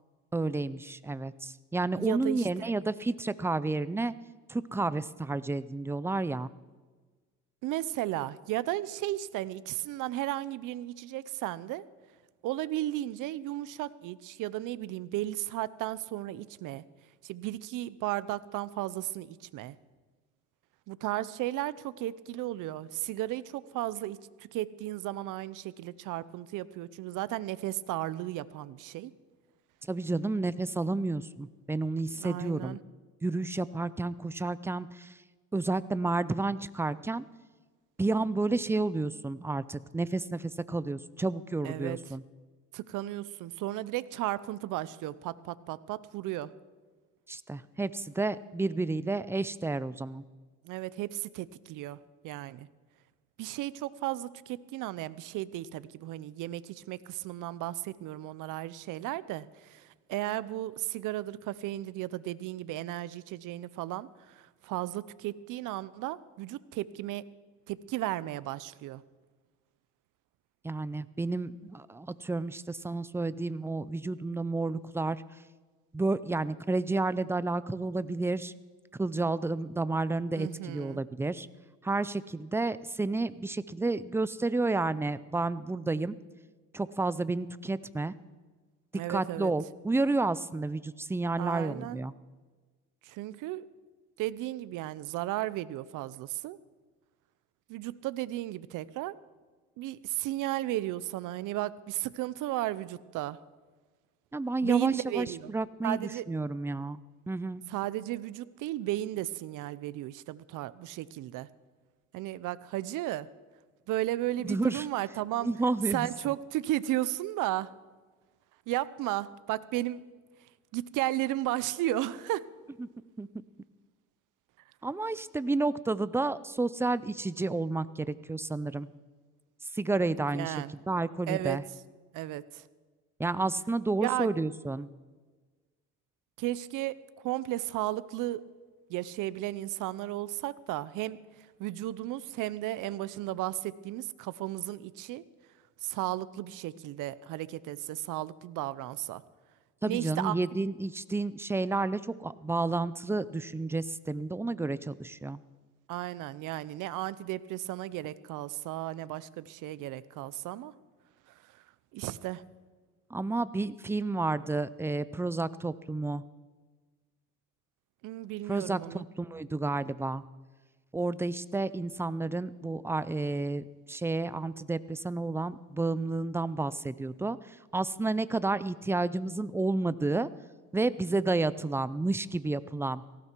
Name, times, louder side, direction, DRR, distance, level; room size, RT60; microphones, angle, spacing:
voice 1, 0.3-4.1 4.5-6.5 29.9-32.8 33.2-35.2 35.5-37.3 38.0-42.2 47.3-50.2 70.6-75.2 75.9-78.5 79.0-81.5 81.8-86.1 86.7-88.1 89.1-92.1 104.3-106.0 106.3-107.0 107.3-107.6 114.4-114.9 115.4-116.1 122.8-122.9 123.2-123.3 124.8-128.9 129.7-130.6 130.9-131.6 133.2-134.9 149.8-155.4 163.1-166.2 168.5-170.2 170.9-180.3 180.7-183.0, right 3 dB, 10° right, 16 dB, 0.4 m, -31 dB
voice 2, 2.0-2.7 7.6-11.8 12.4-16.8 17.2-19.8 20.9-29.1 32.1-32.8 41.6-42.0 42.7-46.5 50.6-52.0 52.2-52.7 53.4-67.2 67.7-69.0 80.4-81.0 88.9-89.5 91.4-92.0 93.0-93.7 94.2-96.6 97.7-99.2 99.8-103.4 104.6-105.5 105.8-106.3 107.7-111.5 112.1-113.3 113.9-115.5 115.9-117.7 118.7-120.0 120.7-122.5 130.3-130.7 131.3-131.6 132.1-132.7 134.0-134.3 136.4-138.4 138.9-141.2 141.6-145.2 145.8-149.2 149.9-150.3 155.9-160.7 161.9-162.4 168.0-169.0, right 15 dB, 70° right, 18 dB, 0.7 m, -34 dB
18.0 x 15.5 x 4.6 m, 1.4 s
cardioid pair, 115°, 33 cm